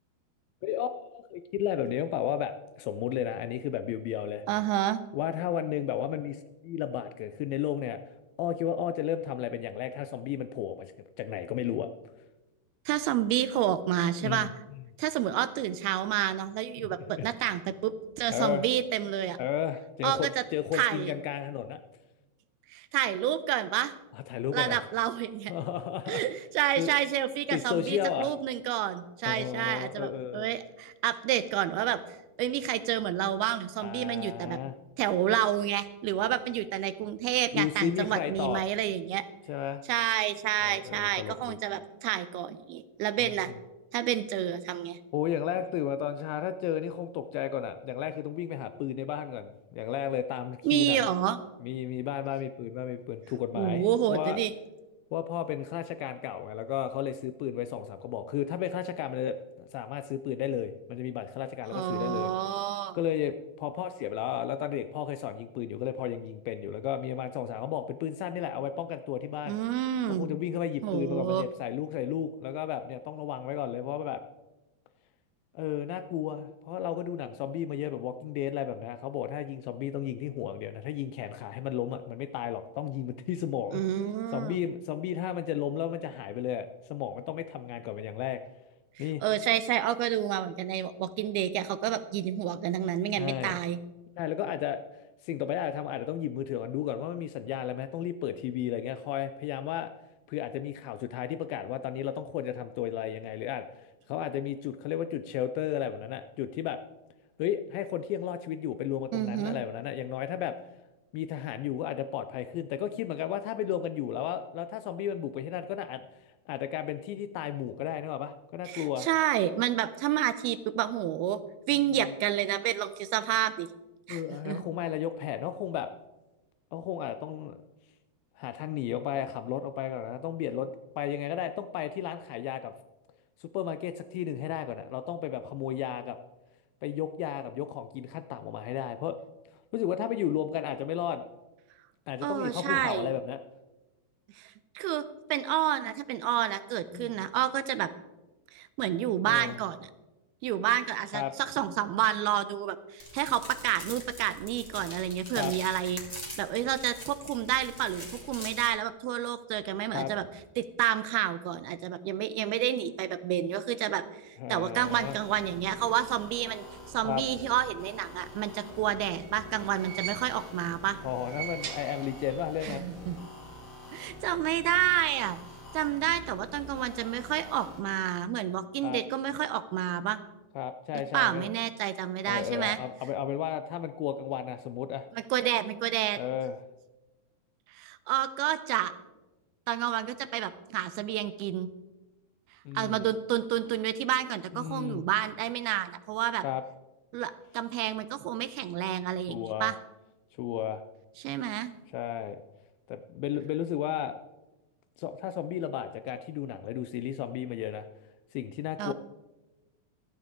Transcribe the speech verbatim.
เฮ้ยอ้อเคยคิดอะไรแบบนี้บ้างเปล่าว่าแบบสมมุติเลยนะอันนี้คือแบบเบียวๆเลยอ่าฮะว่าถ้าวันหนึ่งแบบว่ามันมีซอมบี้ระบาดเกิดขึ้นในโลกเนี่ยอ้อคิดว่าอ้อจะเริ่มทำอะไรเป็นอย่างแรกถ้าซอมบี้มันโผล่ออกมาจากไหนก็ไม่รู้อ่ะถ้าซอมบี้โผล่ออกมาใช่อืมป่ะอืมถ้าสมมติอ้อตื่นเช้ามาเนาะแล้วอยู่ๆแบบเปิดหน้าต่างไปปุ๊บเจอเออซอมบี้เต็มเลยอ่ะเออเจอคนอ้อก็จะเจอคนถ่ายตีกันกลางถนนอะถ่ายรูปก่อนปะอ่ะถ่ายรูปกันเหรอ ระดับเราอย่างเงี้ย ใช่คือใช่เซลฟี่กับซอติดโซมบี้สักเชียลเหรอรูปหนึ่งก่อนเออใช่ใช่อาจจะแบบเออเออเอ้ยอัปเดตก่อนว่าแบบเอ้ยมีใครเจอเหมือนเราบ้างหรือซออ่มบี้มันอยู่แต่แบบาแถวเราไงหรือว่าแบบมันอยู่แต่ในกรุงเทพไงดูซิมีต่างจังหวัดมีใครตอบไหมอะไรอย่างเงี้ยใช่ไหมใช่ใช่เออเออใช่ก็ตลกดี คงจะแบบถ่ายก่อนอย่างงี้แล้วเบนน่ะถ้าเบนเจอทำไงโอ้ยอย่างแรกตื่นมาตอนเช้าถ้าเจอนี่คงตกใจก่อนอ่ะอย่างแรกคือต้องวิ่งไปหาปืนในบ้านก่อนอย่างแรกเลยตามคิวหนังมีเหรอมีมีบ้านบ้านมีปืนบ้านมีปืนถูกกฎหโอ้มายโหโหเพราะว่าดนะดิเพราะว่าพ่อเป็นข้าราชการเก่าไงแล้วก็เขาเลยซื้อปืนไว้สองสามกระบอกคือถ้าเป็นข้าราชการมันจะสามารถซื้อปืนได้เลยมันจะมีบัตรข้าราชการแล้วอ๋อก็ซื้อได้เลยก็เลยพอพ่อเสียไปแล้วอะแล้วตอนเด็กพ่อเคยสอนยิงปืนอยู่ก็เลยพอยังยิงเป็นอยู่แล้วก็มีประมาณสองสามกระบอกเป็นปืนสั้นนี่แหละเอาไว้ป้องกันตัวที่บ้านอืมก็คงจะวิ่งเข้าไปหยิบโหปืนมาก่อนมาเหน็บใส่ลูกใส่ลูกแล้วก็แบบเนี่ยต้องระวังไว้ก่อนเลยเพราะว่าแบบ เออน่ากลัวเพราะเราก็ดูหนังซอมบี้มาเยอะแบบ Walking Dead อะไรแบบนี้เขาบอกถ้ายิงซอมบี้ต้องยิงที่หัวอย่างเดียวนะถ้ายิงแขนขาให้มันล้มอ่ะมันไม่ตายหรอกต้องยิงมันที่สมองอืซอมบี้มซอมบี้ถ้ามันจะล้มแล้วมันจะหายไปเลยอะสมองมันต้องไม่ทำงานก่อนเป็นอย่างแรกนี่เออใช่ใช่อ้อก็ดูมาเหมือนกันใน Walking Dead แกเขาก็แบบยิงหัวกันทั้งนั้นไม่งั้ใช่นไม่ตายใช่แล้วก็อาจจะสิ่งต่อไปที่อาจจะทำอาจจะต้องหยิบมือถือมาดูก่อนว่ามันมีสัญญาณอะไรไหมต้องรีบเปิดทีวีอะไรเงี้ยคอยพยายามว่าเพื่ออาจจะมีข่าวสุดท้ายที่ประกาศว่าตอนนี้เราต้องควรจะทำตัวอะไรยังไงหรืออาจเขาอาจจะมีจุดเขาเรียกว่าจุดเชลเตอร์อะไรแบบนั้นอ่ะจุดที่แบบ เฮ้ยให้คนที่ยังรอดชีวิตอยู่ไปรวมกันตรงนั้นอือฮึอะไรแบบนั้นนะอย่างน้อยถ้าแบบมีทหารอยู่ก็อาจจะปลอดภัยขึ้นแต่ก็คิดเหมือนกันว่าถ้าไปรวมกันอยู่แล้วว่าแล้วถ้าซอมบี้มันบุกไปที่นั่นก็น่าอาจอาจจะกลายเป็นที่ที่ตายหมู่ก็ได้นึกออกปะก็น่ากลัวใช่มันแบบถ้ามาทีปุ๊บแบบโหวิ่งเหยียบกันเลยนะเบนลองคิดสภาพดิ เอออันนั้นคงไม่ละยกแผนก็คงแบบก็คงอาจจะต้องหาทางหนีออกไปขับรถออกไปก่อนนะต้องเบียดรถไปยังไงก็ได้ต้องไปที่ร้านขายยากับซูเปอร์มาร์เก็ตสักที่หนึ่งให้ได้ก่อนนะเราต้องไปแบบขโมยยากับไปยกยากับยกของกินขั้นต่ำออกมาให้ได้เพราะรู้สึกว่าถ้าไปอยู่รวมกันอาจจะไม่รอด อาจจะเออต้องหนีเข้าภูใช่ เขาอะไรแบบนั้นคือเป็นอ้อนะถ้าเป็นอ้อนะเกิดขึ้นนะอ้อก็จะแบบเหมือนอยู่เอบ้านก่อนออะอยู่บ้านก่อนอาจจะครับสักสองสามวันรอดูแบบให้เขาประกาศนู่นประกาศนี่ก่อนอะไรเงี้ยคเผื่อมีอะไรรับแบบเอ้ยเราจะควบคุมได้หรือเปล่าหรือควบคุมไม่ได้แล้วแบบทั่วโลกเจอกันไหมเหมือนอาจจะแบบครับติดตามข่าวก่อนอาจจะแบบยังไม่ยังไม่ได้หนีไปแบบเบนก็คือจะแบบอ่แต่ว่ากลางวันากลางวันอย่างเงี้ยเขาว่าซอมบี้มันซอมบี้ที่ครับอ้อเห็นในหนังอ่ะมันจะกลัวแดดปะกลางวันมันจะไม่ค่อยออกมาปะ อ๋อนั่นมัน I am Legend ว่าเรื่องนั้นจำไม่ได้อ่ะจำได้แต่ว่าตอนกลางวันจะไม่ค่อยออกมาเหมือน ค Walking รับ Dead ก็ไม่ค่อยออกมาบ้างครับใช่หรือเปล่าใช่ไม่ไม่แน่ใจจำไม่เออเออได้ใช่ไหมเอาเอาเป็นเอาเป็นว่าถ้ามันกลัวกลางวันอะสมมติอะมันกลัวแดดมันกลัวแดดเอออ้อก็จะตอนกลางวันก็จะไปแบบหาเสบียงกินอืเอามาตุนมตุนตุนตุนไว้ที่บ้านก่อนแต่อืก็คงอยู่บ้านมได้ไม่นานอ่ะเพราะว่าแบบครับละกำแพงมันก็คงไม่แข็งแรงอะไรอชัวร์ย่างนี้ป่ะชัวร์ใช่ไหมใช่แต่เบนเบนรู้สึกว่าซถ้าซอมบี้ระบาดจากการที่ดูหนังและดูซีรีส์ซอมบี้มาเยอะนะสิ่งที่น่ากเออลัว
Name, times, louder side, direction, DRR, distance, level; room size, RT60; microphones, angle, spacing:
voice 1, 0.6-4.4 5.1-8.0 8.4-10.9 11.2-11.9 14.2-14.5 16.8-16.9 17.2-17.3 18.3-18.6 19.4-21.8 24.1-24.9 25.5-26.2 26.8-26.9 27.5-28.3 29.3-30.5 33.8-34.7 37.6-38.6 39.5-39.8 40.6-41.6 43.2-43.3 45.1-51.1 51.6-54.4 55.1-59.4 59.7-62.3 62.9-69.6 70.1-74.2 75.6-83.8 84.3-88.4 89.0-89.2 93.2-93.6 94.2-99.9 100.3-106.8 107.4-110.6 111.1-116.0 116.5-119.1 124.1-125.9 126.7-127.6 128.4-132.7 133.4-136.2 136.8-139.2 139.7-141.3 142.1-143.4 146.9-147.1 149.3-149.6 151.1-151.3 155.4-155.5 159.9-160.1 164.4-165.2 167.0-167.2 171.0-172.9 178.8-179.0 180.6-181.5 182.2-185.1 186.2-186.6 192.7-193.0 194.5-195.1 196.4-196.6 199.3-199.7 200.4-200.8 201.9-202.4 202.9-204.2 205.0-207.9 208.3-208.9, left 11 dB, 80° left, 10 dB, 2.2 m, -33 dB
voice 2, 4.5-5.0 12.9-14.5 15.0-19.4 20.0-20.4 20.7-21.1 22.7-23.9 24.5-25.5 26.1-32.0 32.4-34.6 35.0-39.3 39.9-43.5 43.9-45.0 50.6-51.4 53.5-54.5 61.7-63.0 69.5-70.3 70.8-71.5 83.7-84.6 89.0-93.8 109.1-109.6 118.7-121.4 121.7-123.7 124.1-124.6 142.2-143.1 144.4-145.0 145.3-147.9 148.5-149.8 150.4-156.0 156.4-160.3 160.6-171.0 172.6-173.2 173.9-175.4 175.7-180.2 181.1-182.8 185.1-186.2 187.7-188.9 189.7-191.7 192.7-196.4 197.1-199.8 201.2-201.7 208.8-208.9, right 12 dB, 85° right, 13 dB, 2.6 m, -29 dB
sound 1, 153.0-158.7, left 1 dB, 15° left, 1.9 m, -43 dB
sound 2, 164.8-177.8, left 1 dB, 55° left, 4.1 m, -46 dB
sound 3, 168.7-170.7 171.1-172.6 172.8-172.9 174.0-174.1, right 13 dB, 65° right, 2.2 m, -41 dB
14.0 x 14.0 x 3.7 m, 1.1 s
omnidirectional pair, 4.6 m